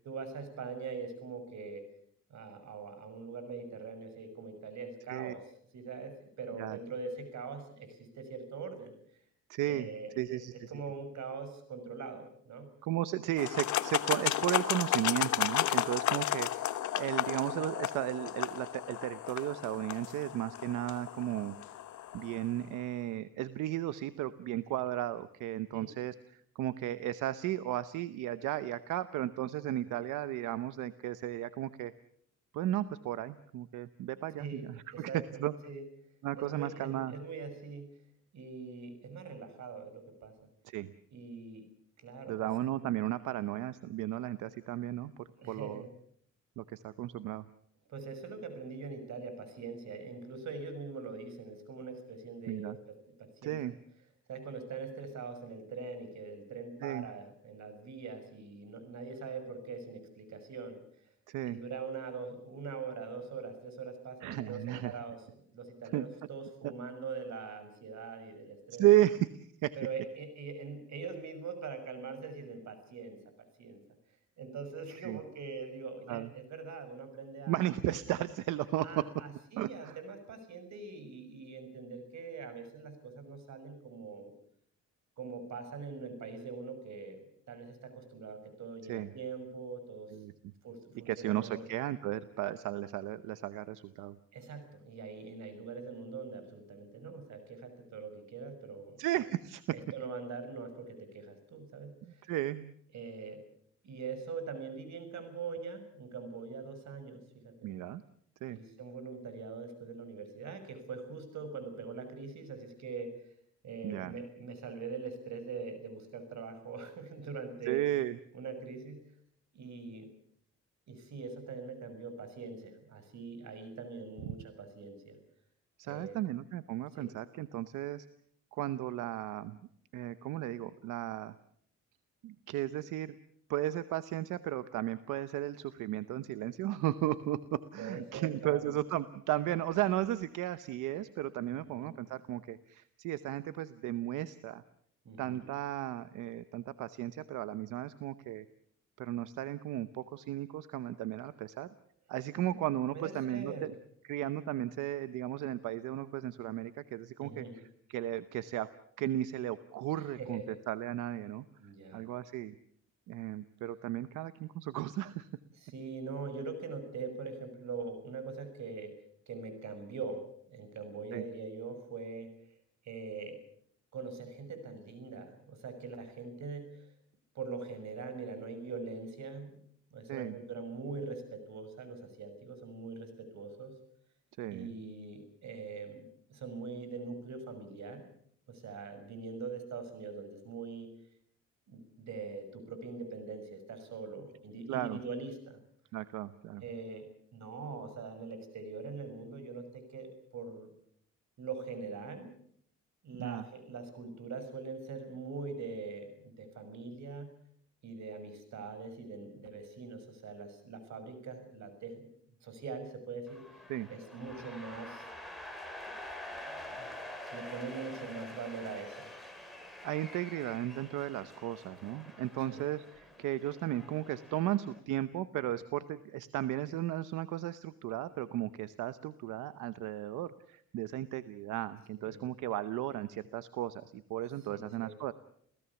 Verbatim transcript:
Tú vas a España y es como que a a a un lugar mediterráneo, así como Italia, es Sí, caos, ¿sí sabes? Pero ya, dentro de ese caos existe cierto orden. sí, sí, sí, Eh, sí, es sí, como sí. un caos controlado, ¿no? Como se sí, se se co es por el conocimiento, ¿no? Entonces, como que el, digamos, el esta el el la te el territorio estadounidense es más que nada como bien, eh, es brígido, sí, pero bien cuadrado, que Mm, entonces como que es así o así y allá y acá, pero entonces en Italia, digamos, de que se diría como que, pues no, pues por ahí, como que ve para allá y ya, sí, como que exacto, eso, sí. una Es cosa muy más es es calmada. muy así, y es más relajado, es lo que pasa. Sí. Y Les claro, da a pues uno también una paranoia es viendo a la gente así también, ¿no? Por por lo lo que está acostumbrado. pues eso es lo que aprendí yo en Italia, paciencia. E incluso ellos mismos lo dicen, es como una expresión de Mira. ellos, pa- paciencia. Sí, ¿Sabes? Cuando están estresados en el tren y que el tren sí, para en las vías y no- nadie sabe por qué, sin explicación, y sí. dura una, dos, una hora, dos horas, tres horas pasan y todos ahí parados, los italianos todos fumando de la ansiedad y del estrés. Sí. Pero e- e- e- en- ellos mismos para calmarse dicen paciencia, paciencia. Entonces, Sí, como que digo, ya claro. es verdad, uno aprende a, Manifestárselo. a- así, a ser más paciente y, y entender que a veces las cosas no salen como, como pasan en el país de uno que tal vez está acostumbrado a que todo llegue a Sí, tiempo, todo sí, s- sí. fu- Y que si funcione uno se como... queja, entonces pa sale le sale le salga resultado. Exacto, y hay, en, hay lugares del mundo donde absolutamente no, o sea, quéjate todo lo que quieras, pero Sí, esto no va a andar, no es porque te quejas tú, ¿sabes? sí. Eh, y eso también viví en Camboya, en Camboya dos años, fíjate. Mira, sí. Hice un voluntariado después de la universidad, que fue justo cuando pegó la crisis, así es que eh, Ya. me, me salvé del estrés de, de buscar trabajo durante Sí, una crisis. Y, y sí, eso también me cambió paciencia, así, ahí también mucha paciencia. ¿sabes Eh, también lo que me pongo a sí, pensar? Que entonces cuando la, eh, ¿cómo le digo? La Que es decir, puede ser paciencia, pero también puede ser el sufrimiento en silencio. puede Que ser, entonces claro. eso tam también, o sea, no es decir que así es, pero también me pongo a Ujú, pensar como que sí, esta gente, pues, demuestra ujú. tanta, eh, tanta paciencia, pero a la misma vez como que pero no estarían como un poco cínicos como también al pesar. Así como cuando uno, pues, Puede también lo te ser. criando también se digamos, en el país de uno, pues, en Sudamérica, que es así como que Ujú. que le que sea que ni se le ocurre contestarle a nadie, ¿no? Ya. Algo así. Em, pero también cada quien con su cosa. Sí, no, yo lo que noté, por ejemplo, una cosa que, que me cambió en Camboya, Sí, diría yo, fue eh, conocer gente tan linda. O sea, que la gente, por lo general, mira, no hay violencia, es una sí, cultura muy respetuosa, los asiáticos son muy respetuosos sí, y em, son muy de núcleo familiar. O sea, viniendo de Estados Unidos, donde es muy de tu propia independencia, estar solo, indi- claro. individualista. Ah, claro, claro. Eh, no, o sea, en el exterior, en el mundo, yo noté que por lo general la Mm, ge- las culturas suelen ser muy de, de familia y de amistades y de, de vecinos. O sea, las, la fábrica, la te- social, se puede decir, sí, es mucho más, le ponen mucho más valor a eso. hay integridad en dentro de las cosas, ¿no? Sí, Entonces, que ellos también como que toman su tiempo, pero es porque es también es una es una cosa estructurada, pero como que está estructurada alrededor de esa integridad, que entonces sí, como que valoran ciertas cosas y por eso entonces sí, hacen las cosas. cierto.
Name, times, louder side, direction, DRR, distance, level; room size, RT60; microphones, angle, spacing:
voice 1, 0.0-1.8 2.3-5.4 5.7-8.9 9.7-12.7 25.7-25.9 29.8-30.0 34.4-35.8 36.3-37.9 38.3-40.3 41.1-41.6 42.0-42.5 45.4-45.9 47.9-53.6 54.3-60.8 61.5-65.2 65.5-68.8 69.7-73.2 73.6-73.8 74.4-77.7 78.8-84.3 85.2-90.1 90.6-91.6 94.3-99.0 99.7-102.2 102.9-103.4 103.8-107.2 107.4-107.7 108.5-113.1 113.6-117.8 118.3-119.0 119.5-120.1 120.9-125.2 125.9-126.2 127.0-127.1 137.8-138.7 141.7-141.9 145.0-145.4 152.9-153.6 157.2-157.5 160.0-160.6 161.6-162.1 165.6-168.9 169.3-170.2 170.5-172.3 172.8-173.4 173.9-176.9 177.3-179.6 179.9-183.7 184.5-188.0 188.5-190.9 191.7-195.6 196.6-197.0 197.3-200.7 201.4-202.3 203.0-207.3 207.8-212.1 212.4-213.6 213.9-215.0 216.2-216.9 217.3-219.1 222.5-222.6 232.0-232.2 234.5-234.9, right 5 dB, 65° right, 9 dB, 6.3 m, -43 dB
voice 2, 9.5-9.9 10.2-10.7 12.8-21.5 22.1-31.9 32.5-35.5 36.2-37.1 40.6-40.9 42.3-45.8 46.6-47.4 52.5-52.8 53.4-53.7 56.8-57.0 61.3-61.6 64.2-64.9 65.9-66.0 68.8-69.7 75.0-75.2 76.1-76.3 77.5-79.1 79.6-80.0 88.9-89.1 90.1-90.3 91.1-94.2 99.0-99.8 102.1-102.7 107.6-108.0 108.4-108.6 113.8-114.1 117.7-118.2 124.3-124.4 125.8-128.1 128.5-129.6 129.9-131.3 132.2-133.1 133.5-144.6 145.2-148.4 149.0-151.7 152.1-153.7 154.1-157.6 157.9-158.7 159.0-160.4 160.7-161.4 161.9-162.5 163.1-165.3 171.1-171.2 180.1-180.3 184.4-184.7 194.7-195.0 195.9-196.6 203.2-203.4 213.7-213.9 219.8-235.1, right 14 dB, 90° right, 13 dB, 0.9 m, -34 dB
sound 1, 13.4-22.4, left 12 dB, 75° left, 1.3 m, -33 dB
Football-match Cheering Large-crowd Ambience .stereo, 213.3-224.8, left 1 dB, ahead, 5.5 m, -47 dB
29.0 x 17.0 x 7.1 m, 0.66 s
cardioid pair, 90°, 30 cm